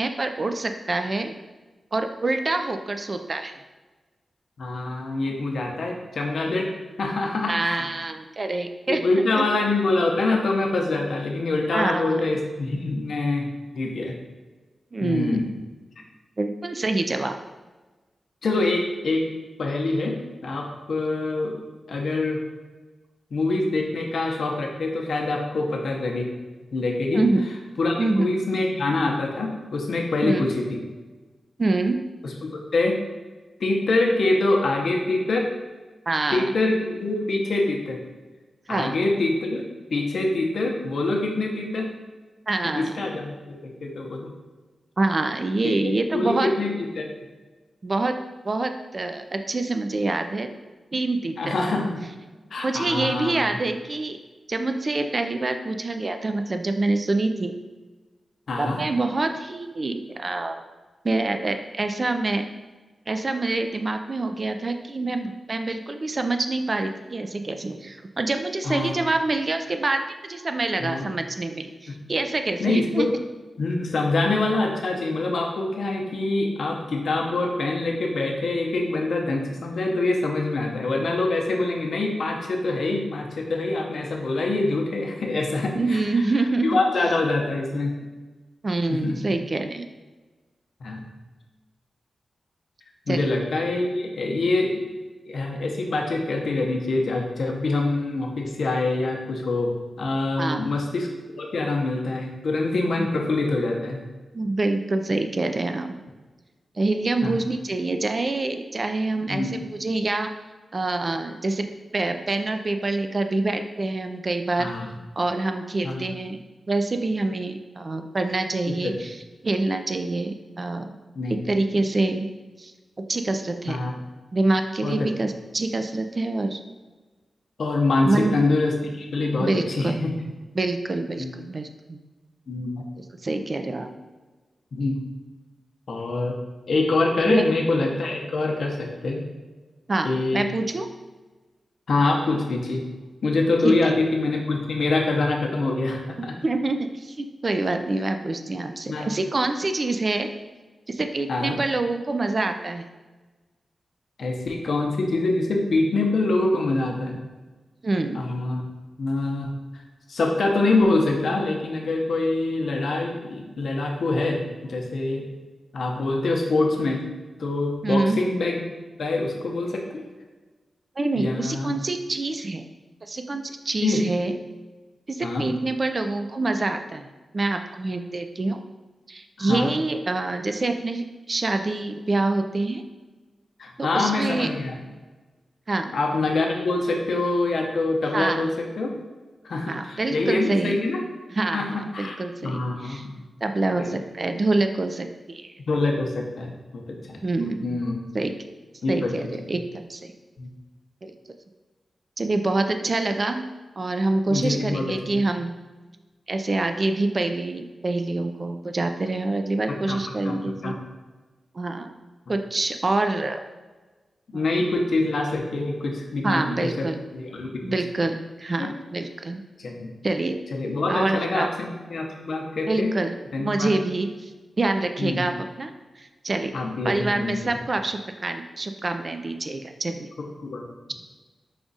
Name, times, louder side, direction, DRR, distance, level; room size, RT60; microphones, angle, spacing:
voice 1, 0.0-1.3 1.9-3.5 7.5-9.0 9.4-9.5 11.7-12.3 14.9-15.5 16.4-17.3 27.1-27.5 28.0-28.3 30.2-30.5 31.6-32.0 36.1-36.5 38.7-39.0 42.5-43.0 45.0-46.5 47.8-48.2 48.4-50.5 50.9-51.6 52.6-54.2 54.5-57.5 58.6-60.7 61.0-62.5 63.1-73.1 85.7-86.8 88.6-89.9 93.1-93.3 100.4-100.7 103.0-103.1 104.3-106.0 106.8-110.3 110.7-111.7 111.9-114.7 115.2-116.4 116.7-119.2 119.4-120.9 121.3-122.3 122.6-122.7 123.1-123.8 124.3-126.6 128.1-128.3 129.4-130.1 130.6-132.0 133.0-133.9 137.3-137.5 139.9-140.1 140.3-140.9 143.6-143.9 146.2-150.3 150.9-152.8 157.8-158.2 167.8-168.2 171.0-172.6 173.0-174.3 175.1-177.1 177.3-178.6 179.1-182.8 183.8-184.5 185.7-185.9 188.1-188.5 189.7-190.7 191.3-193.1 193.4-195.5 197.2-197.8 198.1-198.3 198.9-200.1 201.0-201.1 202.2-203.4 203.8-205.5 206.3-210.8 211.5-211.9 212.3-213.4 214.3-214.4 216.2-217.0 217.6-219.4 220.0-220.4 220.9-221.5 222.7-224.3 224.6-225.3 225.6-226.5 226.8-230.1, right 2 dB, 35° right, 6 dB, 0.3 m, -26 dB
voice 2, 4.6-6.7 7.0-7.9 8.9-13.5 13.7-14.1 15.0-15.5 18.4-19.3 19.6-20.2 20.4-21.5 21.9-22.4 23.3-26.3 26.7-27.2 27.8-30.8 32.4-33.0 33.6-35.5 36.3-38.0 38.7-39.6 39.9-41.9 42.6-44.3 45.6-47.0 51.4-52.0 52.5-53.4 58.5-58.8 68.6-68.9 70.8-71.1 72.6-73.1 73.6-86.0 86.6-87.9 88.9-89.2 90.8-91.1 93.1-94.7 95.3-101.1 101.4-104.0 107.2-107.3 109.3-109.6 114.6-114.9 115.8-116.1 118.7-118.9 121.2-121.4 123.7-123.9 124.8-125.1 127.6-130.1 131.2-131.3 132.5-132.9 134.7-135.0 135.9-136.4 136.7-139.2 140.0-140.5 141.9-142.8 143.2-146.3 148.9-149.1 151.3-151.6 154.2-157.2 158.1-158.6 159.0-159.5 160.1-165.2 165.7-167.0 167.4-168.6 169.0-170.0 171.1-171.7 173.8-174.0 175.2-175.5 179.4-179.7 183.6-184.7 185.9-188.5 188.8-188.9 189.4-191.0 191.5-192.1 192.4-193.2 193.8-193.9 195.7-197.2 197.6-198.0 198.8-199.1 200.4-200.5 204.3-204.8 205.1-205.4 209.7-210.0 210.2-210.4 210.6-210.8 214.3-216.9 217.1-217.7 218.6-218.7 219.6-219.9 220.5-222.9 223.3-223.7 225.0-225.2 226.5-227.4 230.4-230.6, left 2 dB, 70° left, 1 dB, 0.7 m, -25 dB
5.0 x 2.4 x 3.9 m, 1.3 s
wide cardioid pair, 115°, 0 cm